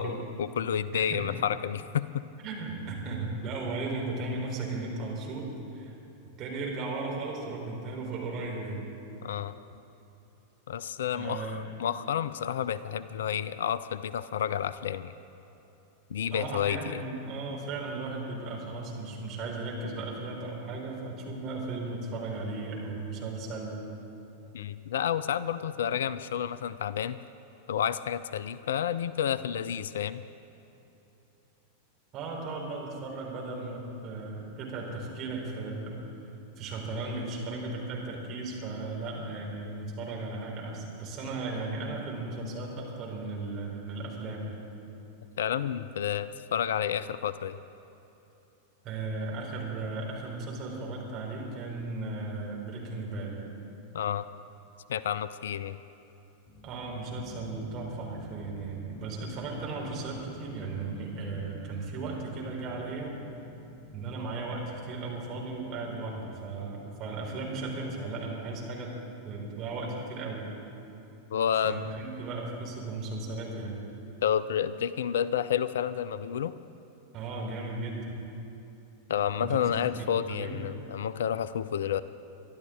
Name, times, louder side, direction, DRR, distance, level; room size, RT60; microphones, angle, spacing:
voice 1, 0.0-2.2 9.2-9.5 10.7-15.1 16.1-17.0 24.5-27.2 27.7-30.2 45.4-47.6 53.9-54.3 54.9-55.8 71.3-71.8 74.2-76.5 79.1-82.0, left 9 dB, 60° left, 16 dB, 0.4 m, -30 dB
voice 2, 2.4-5.9 6.4-8.9 11.1-11.7 16.3-23.8 32.1-36.0 36.6-44.4 48.8-53.3 56.6-63.1 63.9-69.0 69.2-70.4 71.6-73.8 77.1-78.0 79.4-80.6, right 3 dB, 35° right, -2 dB, 3.8 m, -36 dB
sound 1, 56.5-66.3, left 2 dB, 25° left, 2.7 m, -48 dB
24.0 x 12.0 x 3.8 m, 2.9 s
figure-of-eight pair, 90°, 0 cm